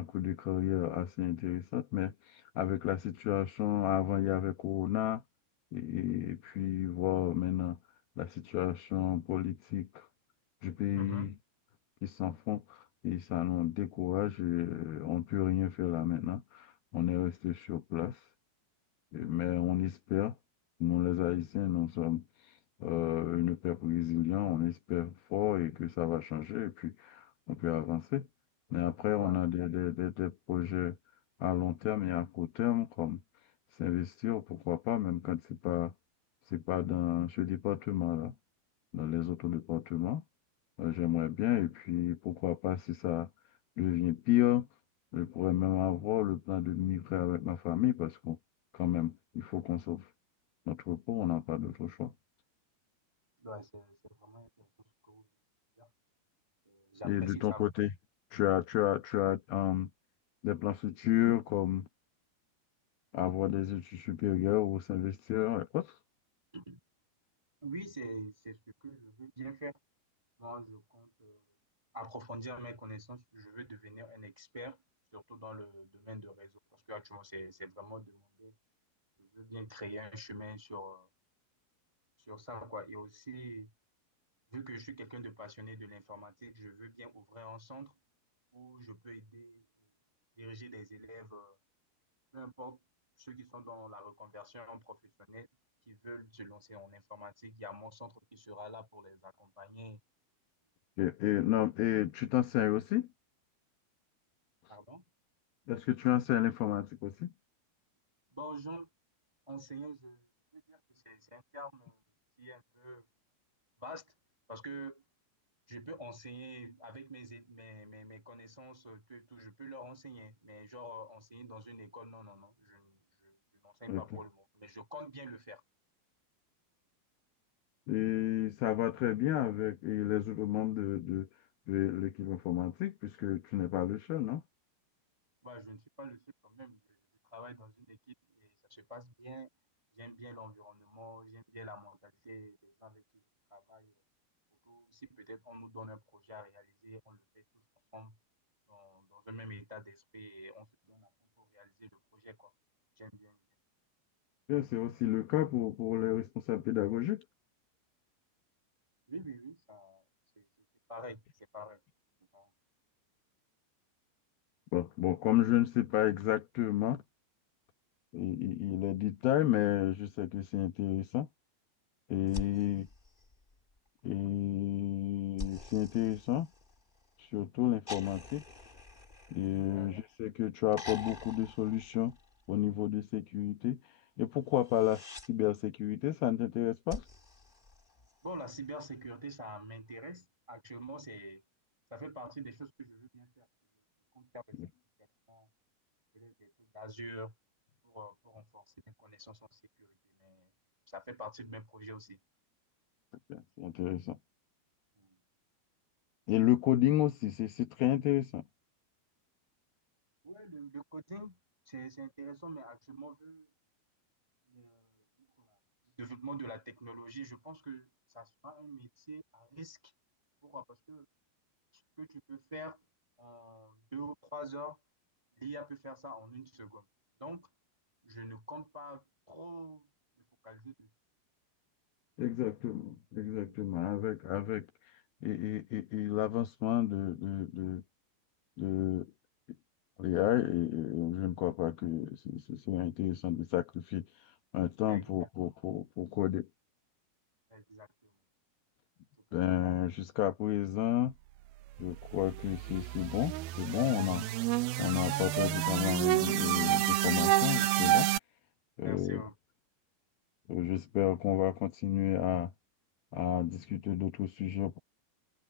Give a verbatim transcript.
un coup de carrière assez intéressante, mais avec la situation, avant il y avait Corona, et, et puis voir maintenant la situation politique du pays mm-hmm. qui s'en font, et ça nous décourage, et on ne peut rien faire là maintenant. On est resté sur place, et, mais on espère, nous les Haïtiens, nous sommes euh, une peuple résilient, on espère fort et que ça va changer, et puis on peut avancer. Mais après, on a des, des, des, des projets à long terme et à court terme, comme s'investir, pourquoi pas, même quand c'est pas, c'est pas dans ce département-là, dans les autres départements. Euh, j'aimerais bien, et puis pourquoi pas, si ça devient pire, je pourrais même avoir le plan de migrer avec ma famille, parce que quand même, il faut qu'on sauve notre peau, on n'a pas d'autre choix. Ouais, c'est vraiment intéressant ce que vous dites. Et de ton côté, tu as, tu as, tu as um, des plans futurs comme avoir des études supérieures ou s'investir et autres? Oui, c'est ce que je veux bien faire. Moi, je compte euh, approfondir mes connaissances. Je veux devenir un expert, surtout dans le domaine de réseau, parce qu'actuellement, c'est vraiment demandé. Je veux bien créer un chemin sur, sur ça, quoi. Et aussi, vu que je suis quelqu'un de passionné de l'informatique, je veux bien ouvrir un centre où je peux aider, diriger des élèves, peu importe ceux qui sont dans la reconversion professionnelle, qui veulent se lancer en informatique. Il y a mon centre qui sera là pour les accompagner. Et, et, non, et tu t'enseignes aussi? Pardon? Est-ce que tu enseignes l'informatique aussi? Bon, enseigner, je veux dire que c'est un terme qui est un peu vaste, parce que je peux enseigner avec mes, mes, mes, mes connaissances, tout, tout, je peux leur enseigner, mais genre enseigner dans une école, non, non, non, je, je, je n'enseigne okay. pas pour le moment, mais je compte bien le faire. Et ça va très bien avec les autres membres de, de, de l'équipe informatique, puisque tu n'es pas le seul, non? Ouais, je ne suis pas le seul quand même, je, je travaille dans une équipe et ça se passe bien, j'aime bien l'environnement, j'aime bien la mentalité des gens avec qui je travaille. Si peut-être on nous donne un projet à réaliser, on le fait tous ensemble dans, dans un même état d'esprit et on se donne à fond pour réaliser le projet, quoi. J'aime bien. bien. C'est aussi le cas pour, pour les responsables pédagogiques? Oui, oui, oui, c'est pareil, c'est pareil. Bon, bon, comme je ne sais pas exactement les détails, mais je sais que c'est intéressant. Et... Et c'est intéressant, surtout l'informatique. Et je sais que tu apportes beaucoup de solutions au niveau de sécurité. Et pourquoi pas la cybersécurité, ça ne t'intéresse pas? Bon, la cybersécurité, ça m'intéresse. Actuellement, ça fait partie des choses que je veux bien faire. Comme faire des certifications, des trucs d'Azure pour, pour renforcer mes connaissances en sécurité. Mais ça fait partie de mes projets aussi. C'est intéressant. Et le coding aussi, c'est très intéressant. Oui, le, le coding, c'est intéressant, mais actuellement, vu le, le développement de la technologie, je pense que ça sera un métier à risque. Pourquoi? Parce que ce que tu peux faire en deux ou trois heures, l'I A peut faire ça en une seconde. Donc, je ne compte pas trop me focaliser dessus. Exactement, exactement. Avec, avec et, et, et, et l'avancement de, de, de, de l'A I, et, et je ne crois pas que c'est intéressant de sacrifier un temps pour, pour, pour, pour coder. Exactement. Ben, jusqu'à présent, je crois que c'est bon, c'est bon, on a, on a partagé pas mal d'informations, c'est bon. Merci. Euh, J'espère qu'on va continuer à, à discuter d'autres sujets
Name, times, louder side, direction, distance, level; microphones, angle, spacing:
voice 1, 0.0-5.2 5.7-7.8 8.2-10.1 10.6-11.3 12.0-18.2 19.1-20.4 20.8-22.2 22.8-28.3 28.7-31.0 31.4-33.2 33.8-35.9 36.5-38.3 38.9-40.2 40.8-43.3 43.8-44.7 45.1-48.4 48.7-50.1 50.7-52.1 57.0-57.9 58.3-59.9 60.4-61.9 63.1-65.9 101.0-103.1 105.7-107.3 123.9-124.0 127.9-131.3 131.7-134.4 154.5-157.2 164.7-167.0 168.1-171.3 172.1-172.9 174.0-176.5 177.2-178.4 179.3-182.2 182.5-183.8 184.2-187.0 194.6-194.7 203.3-204.2 206.3-208.4 232.2-234.7 235.2-237.8 238.6-239.1 240.0-244.1 244.5-246.5 249.3-251.1 251.8-254.3 254.8-258.1 258.8-259.2 260.5-262.5 263.1-264.8, left 13 dB, 70° left, 2.7 m, -31 dB
voice 2, 10.9-11.3 29.2-29.4 53.4-54.7 55.1-55.2 55.8-55.9 56.7-57.6 66.5-66.8 67.6-69.7 70.4-71.4 71.9-74.8 75.1-78.5 79.2-81.1 82.3-83.7 84.5-87.9 88.5-89.6 90.4-91.5 92.3-92.8 93.2-95.0 95.3-95.5 95.9-100.0 104.7-105.0 108.3-108.9 109.5-110.2 110.5-110.8 111.0-112.0 112.4-113.1 113.8-114.0 114.5-115.0 115.7-123.3 123.6-125.6 135.4-136.8 137.3-139.5 140.0-143.0 143.5-143.9 144.7-147.4 147.9-148.1 148.7-151.1 151.5-152.5 153.0-153.4 159.1-160.0 160.4-160.5 160.9-161.2 161.5-161.8 162.3-162.5 179.7-180.0 188.2-191.4 191.9-193.5 194.1-194.4 195.3-195.5 196.1-197.3 197.8-198.6 199.0-200.5 200.9-202.2 205.0-205.2 210.2-211.4 211.7-213.5 214.5-215.6 216.0-219.8 220.4-221.1 222.0-222.8 223.2-224.8 225.4-226.9 227.2-227.5 228.0-229.9 230.1-230.9 233.4-233.5 244.9-245.3 247.5-248.1 249.3-249.4 258.8-259.3, right 1 dB, 10° right, 1.9 m, -46 dB
sound 1, 172.3-173.9 175.4-177.1 177.9-180.1 180.7-182.6 184.5-185.3 186.9-188.4 189.9-190.0, left 4 dB, 50° left, 0.5 m, -46 dB
sound 2, 251.8-258.2, right 17 dB, 75° right, 2.4 m, -29 dB
omnidirectional pair, 4.8 m